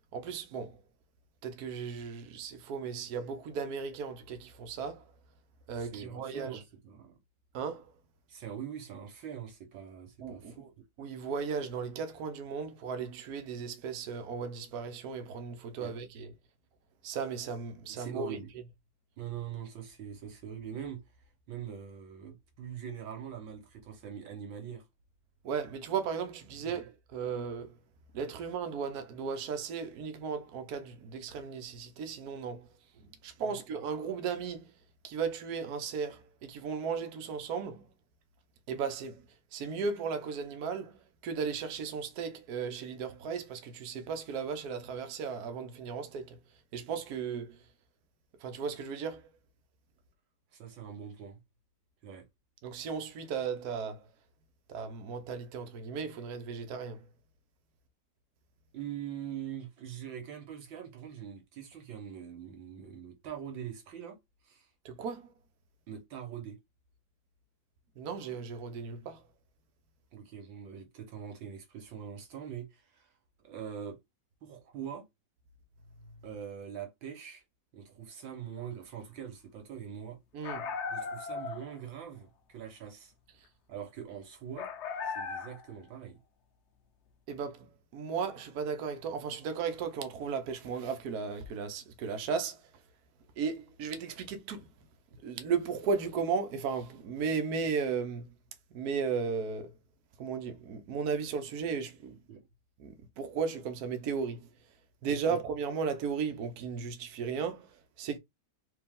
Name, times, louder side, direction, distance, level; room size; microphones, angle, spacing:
voice 1, 0.1-0.8 1.4-5.1 5.7-6.6 7.5-7.9 10.2-10.6 11.0-16.3 17.0-18.4 25.4-27.7 28.1-32.7 33.2-34.7 35.0-37.8 38.7-39.2 39.5-46.4 46.7-47.6 48.4-49.3 52.6-54.0 54.7-57.0 64.8-65.3 68.0-69.2 80.3-80.6 87.3-92.6 93.4-94.7 95.2-98.3 98.7-99.8 100.2-102.2 102.8-104.5 105.0-107.7 108.0-108.2, right 5 dB, 60° right, 1.2 m, -35 dB
voice 2, 5.8-7.2 8.3-10.7 15.7-16.0 17.9-18.5 19.2-21.1 21.5-24.8 26.6-26.8 33.4-33.6 50.5-51.4 52.0-52.3 58.7-64.2 64.4-64.7 65.9-66.6 70.1-73.1 73.4-74.0 74.4-75.0 76.2-77.4 77.7-80.2 80.9-83.1 83.7-84.7 85.0-86.2 102.3-102.5 105.1-105.4, right 9 dB, 90° right, 2.0 m, -43 dB
sound 1, 80.4-81.8 84.6-85.7, left 5 dB, 70° left, 0.6 m, -37 dB
4.6 x 2.9 x 3.7 m
omnidirectional pair, 2.0 m